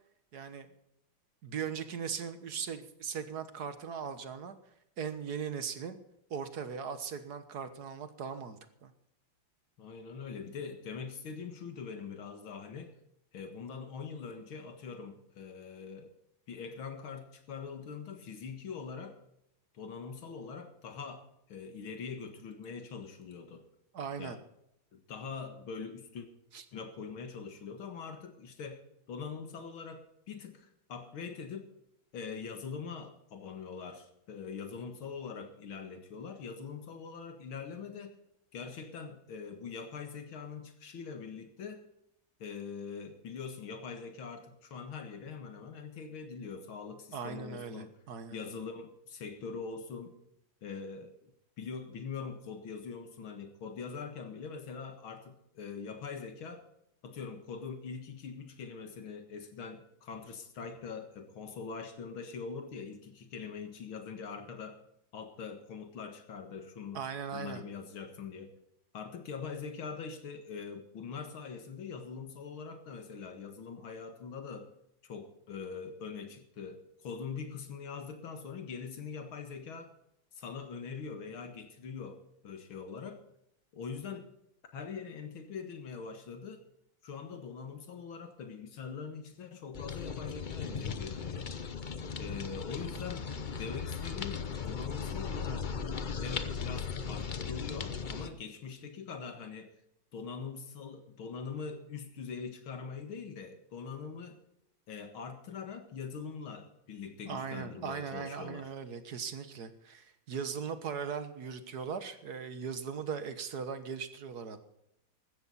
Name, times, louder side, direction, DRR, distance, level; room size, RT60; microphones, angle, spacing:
voice 1, 0.3-0.7 1.4-4.6 5.0-6.0 6.3-8.9 23.9-24.4 26.5-26.6 47.1-48.5 66.9-67.6 107.3-114.6, right 6 dB, 55° right, 11 dB, 1.7 m, -39 dB
voice 2, 9.8-12.9 13.3-16.1 16.5-19.2 19.7-23.7 24.2-24.4 24.9-26.3 26.7-28.8 29.1-31.7 32.1-38.2 38.5-41.8 42.4-47.9 48.3-50.2 50.6-51.3 51.6-56.7 57.0-64.8 65.1-67.0 67.3-68.5 68.9-74.7 75.0-79.9 80.3-83.2 83.7-84.3 84.7-86.6 87.0-91.5 92.1-93.3 93.6-95.7 96.2-99.7 100.1-104.4 104.9-108.7, left 5 dB, 80° left, 6 dB, 2.4 m, -43 dB
bonfire ambio, 89.7-98.3, left 6 dB, 50° left, 0.5 m, -37 dB
16.0 x 13.0 x 4.2 m, 0.79 s
omnidirectional pair, 2.2 m